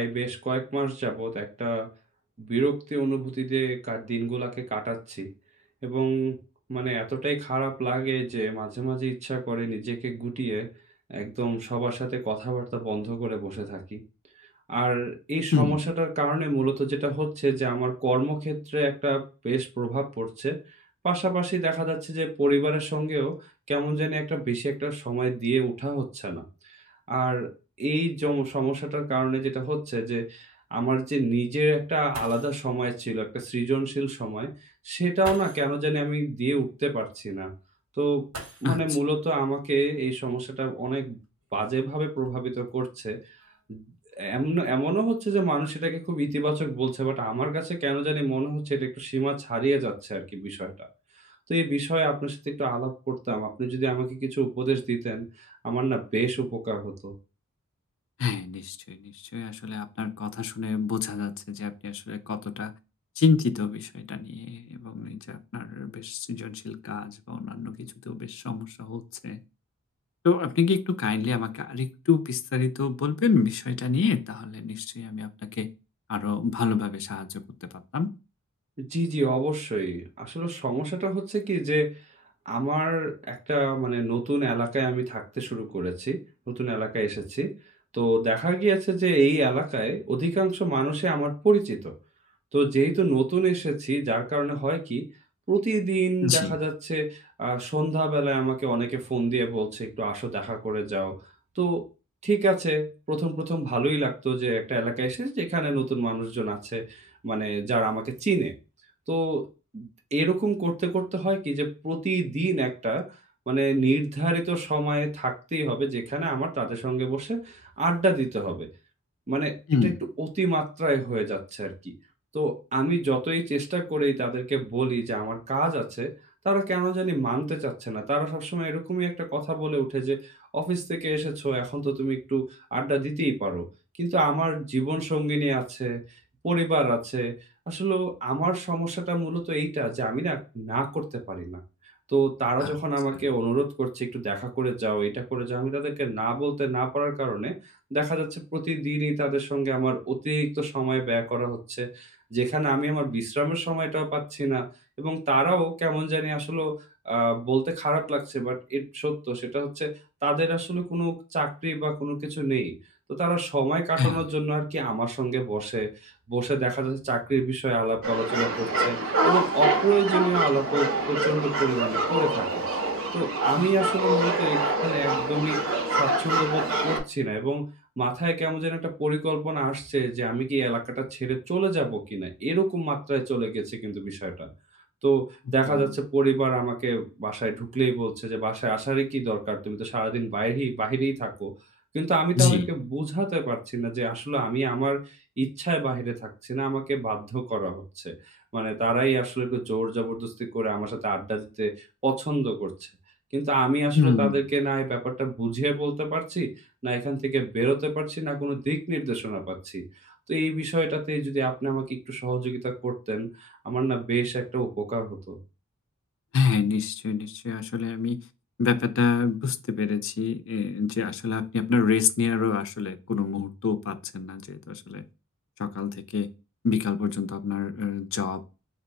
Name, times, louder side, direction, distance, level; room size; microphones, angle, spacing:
voice 1, 0.0-1.9 2.4-5.3 5.8-6.4 6.7-10.7 11.1-14.0 14.7-20.6 21.0-23.4 23.7-26.4 27.1-27.5 27.8-34.5 34.8-37.5 38.0-38.3 38.6-41.2 41.5-43.2 43.7-43.9 44.2-50.7 51.5-57.1 78.8-81.9 82.5-87.5 87.9-91.9 92.5-95.1 95.5-101.2 101.6-101.8 102.2-108.5 109.1-109.5 109.7-113.1 113.5-118.7 119.3-119.6 119.8-119.9 120.2-121.9 122.3-126.1 126.4-132.4 132.7-133.7 134.0-136.0 136.4-137.4 137.7-141.6 142.1-147.5 147.9-154.7 155.0-156.8 157.0-159.9 160.2-162.8 163.1-172.6 173.1-175.6 175.9-177.7 178.0-184.5 185.0-185.3 185.5-191.5 191.9-195.0 195.4-198.1 198.5-201.7 202.0-202.7 203.3-206.5 206.8-209.8 210.3-215.4, right 2 dB, 30° right, 0.7 m, -27 dB
voice 2, 15.5-15.8 38.6-38.8 58.2-62.7 63.2-69.4 70.2-75.7 76.1-77.3 77.9-78.1 96.2-96.6 119.7-120.0 142.6-142.7 143.1-143.3 164.0-164.2 185.6-185.9 192.4-192.7 203.9-204.4 216.3-218.2 218.6-225.0 225.6-226.3 226.6-228.4, left 5 dB, 60° left, 0.4 m, -27 dB
sound 1, 31.8-31.9 32.1-32.7 34.0-34.1 35.2-35.8 38.3-39.0 40.4-40.5 41.2-42.7 43.4-43.8 44.1-44.5, right 1 dB, 80° right, 1.8 m, -42 dB
sound 2, 168.0-177.0, right 2 dB, 65° right, 0.8 m, -25 dB
3.3 x 2.9 x 4.0 m
head